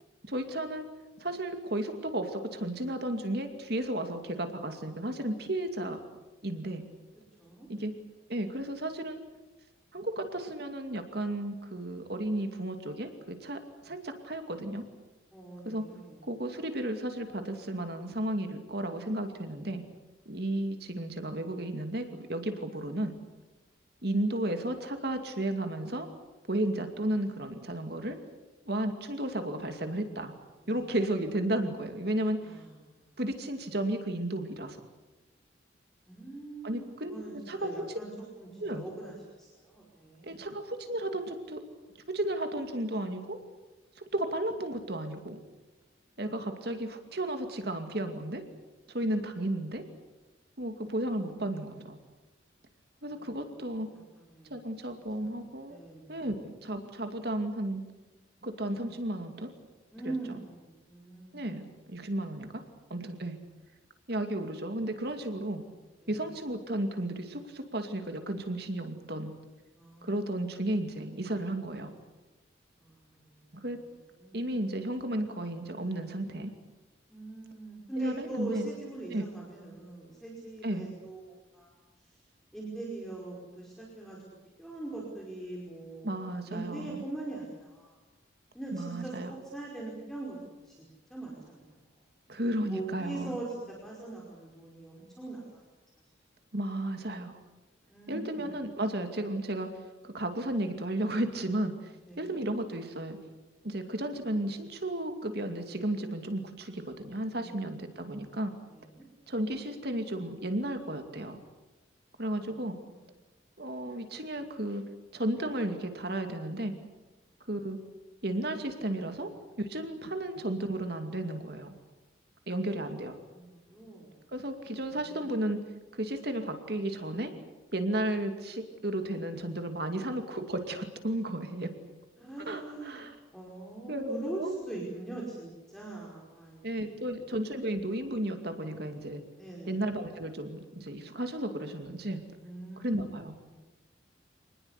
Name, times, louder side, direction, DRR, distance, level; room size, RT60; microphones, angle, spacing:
voice 1, 0.3-0.9 1.2-6.0 6.4-6.9 7.7-7.9 8.3-9.2 9.9-13.1 13.4-14.8 15.6-15.9 16.2-19.8 20.3-23.1 24.0-26.1 26.5-28.2 28.7-30.3 30.7-32.6 33.2-34.8 36.6-37.8 38.6-38.8 40.2-41.6 42.1-43.4 44.0-45.4 46.2-48.4 48.9-49.8 50.6-52.0 53.0-53.9 54.5-55.8 56.1-57.8 58.4-59.5 60.0-60.1 61.3-62.6 62.9-63.4 64.1-65.6 66.1-69.3 70.0-71.9 73.5-73.8 74.3-76.5 78.0-78.7 79.1-79.2 80.6-80.9 86.0-87.0 88.7-89.3 92.3-93.3 96.5-97.4 98.1-99.7 100.0-103.2 103.6-108.5 109.3-111.4 112.2-112.8 113.6-114.8 115.1-116.8 117.5-117.8 118.2-119.3 119.6-121.7 122.5-123.2 124.3-125.6 125.9-127.3 127.7-131.7 132.5-133.1 133.9-134.5 136.6-139.2 139.7-142.2 142.8-143.3, right 1 dB, 55° right, 6 dB, 2.5 m, -33 dB
voice 2, 15.3-16.2 30.6-30.8 32.4-33.2 36.1-38.1 38.4-40.4 53.1-53.4 54.1-54.6 55.2-55.3 55.7-56.3 59.9-61.5 66.0-66.2 69.8-70.3 71.1-71.3 72.8-73.7 74.2-74.7 77.1-82.2 82.5-84.2 84.6-86.1 86.5-88.0 88.5-91.8 92.7-95.4 97.9-98.6 102.0-102.4 107.3-107.5 108.7-109.1 112.3-112.5 112.8-113.1 123.3-124.2 124.9-125.4 132.2-133.0 133.3-136.9 139.4-139.7 142.4-143.2 143.5-143.6, right 2 dB, ahead, -3 dB, 5.1 m, -42 dB
27.0 x 20.0 x 8.3 m, 1.1 s
head